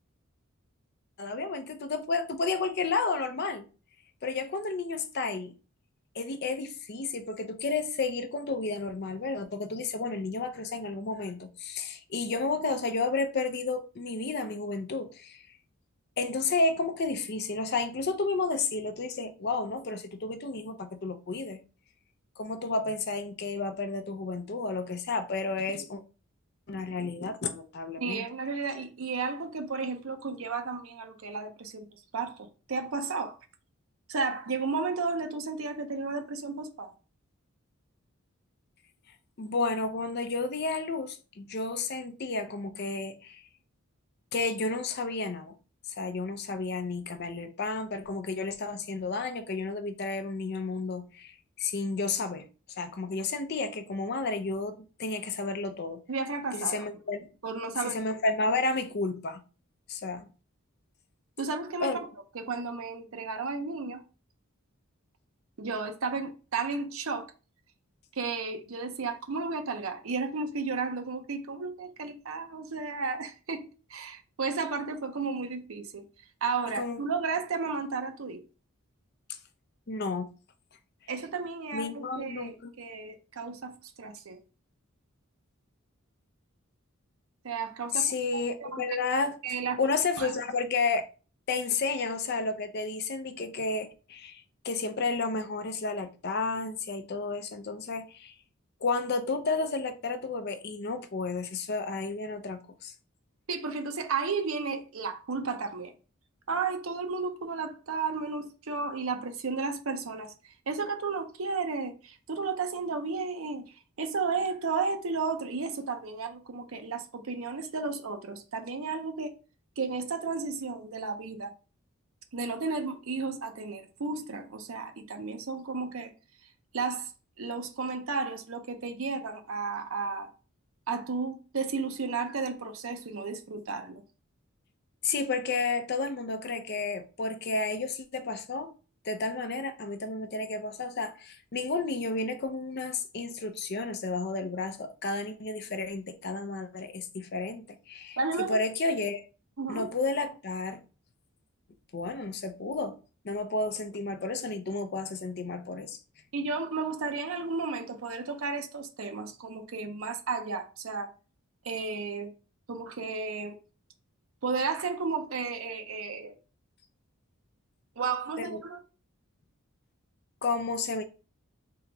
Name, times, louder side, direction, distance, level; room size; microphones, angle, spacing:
voice 1, 1.2-3.6 4.2-5.5 6.2-15.4 16.2-21.6 22.4-26.0 26.7-28.3 39.4-43.4 44.3-45.5 46.0-52.5 52.8-56.0 56.5-57.3 57.8-59.4 59.9-60.3 61.8-62.0 76.8-77.0 79.9-80.3 81.7-82.7 87.9-91.1 91.5-98.3 98.8-102.9 135.0-138.7 139.0-149.2 149.7-150.8 151.9-153.0 153.2-156.0 168.4-168.6 170.4-171.0, left 3 dB, 45° left, 0.5 m, -31 dB
voice 2, 28.0-31.9 32.1-33.4 34.1-36.9 56.1-56.9 57.4-58.0 61.4-62.1 62.3-64.0 65.6-67.3 68.1-76.0 76.4-78.4 81.1-84.4 87.4-88.1 88.7-88.8 89.4-89.8 90.2-90.3 103.5-105.9 106.5-110.3 110.7-113.7 114.0-119.3 119.8-121.5 122.3-126.1 126.7-127.1 127.4-130.3 130.9-134.0 148.2-148.6 149.6-149.9 156.3-161.1 161.6-162.3 162.7-163.6 164.4-166.3 168.0-168.8, right 4 dB, 70° right, 0.7 m, -33 dB
3.8 x 2.9 x 3.4 m
head